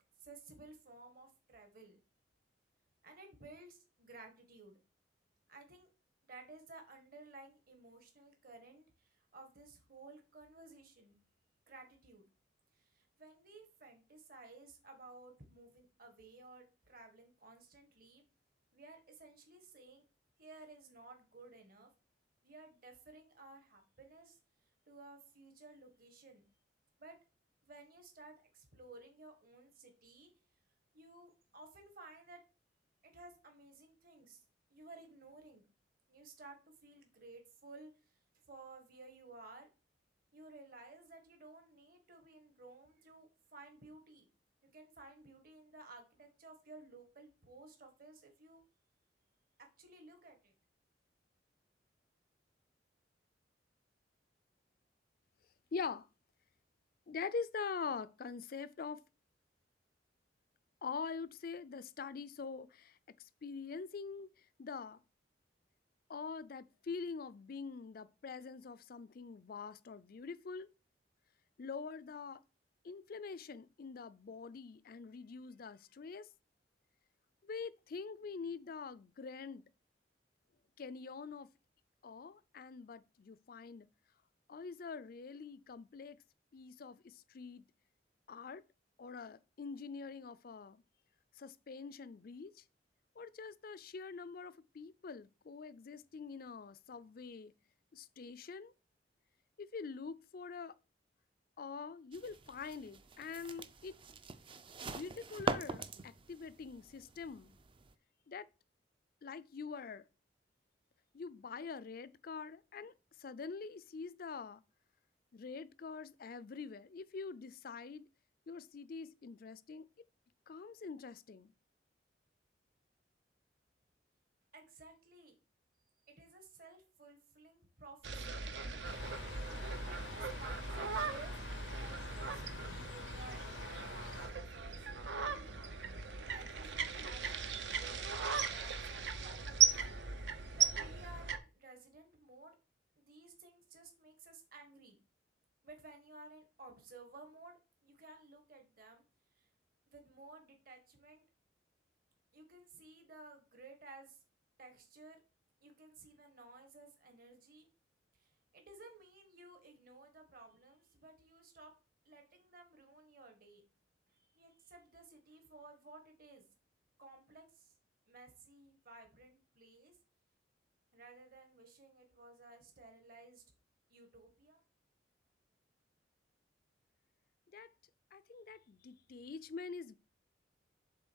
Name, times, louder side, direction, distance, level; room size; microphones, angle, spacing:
voice 1, 0.2-2.0 3.0-4.8 5.5-5.9 6.3-11.2 11.7-12.2 12.7-18.2 18.7-20.0 20.4-21.9 22.4-24.4 24.9-26.4 27.0-27.2 27.6-30.3 30.9-32.4 33.0-34.4 34.7-35.7 36.1-36.6 36.8-37.9 38.5-39.7 40.3-44.3 44.6-48.6 49.8-50.5 124.5-125.4 126.1-128.4 128.8-131.3 131.7-135.5 136.3-137.3 137.7-138.0 138.4-139.8 140.2-142.5 143.0-145.0 145.6-149.0 149.4-149.5 149.9-151.2 152.3-154.2 154.6-155.2 155.6-157.7 158.2-161.7 162.0-163.6 164.2-166.4 167.0-167.7 168.1-169.9 170.9-173.4 173.9-174.6, right 3 dB, 55° right, 1.7 m, -56 dB
voice 2, 55.7-56.1 57.1-59.0 60.8-65.0 66.1-70.7 71.6-72.4 72.8-76.3 77.4-79.6 80.8-81.5 82.0-83.9 84.5-86.2 86.5-87.6 88.3-88.6 89.0-90.8 91.4-92.6 93.2-97.5 97.9-98.7 99.6-100.8 101.6-104.0 104.8-107.6 108.3-108.5 109.2-110.1 111.1-114.6 115.3-118.1 118.5-119.9 120.5-121.5 177.5-177.7 178.1-180.0, left 5 dB, 55° left, 0.4 m, -45 dB
sound 1, 102.1-107.9, right 3 dB, 30° right, 0.5 m, -43 dB
sound 2, 128.0-141.4, right 7 dB, 70° right, 0.8 m, -37 dB
sound 3, 128.8-134.3, left 5 dB, 85° left, 0.7 m, -48 dB
7.6 x 3.7 x 6.3 m
head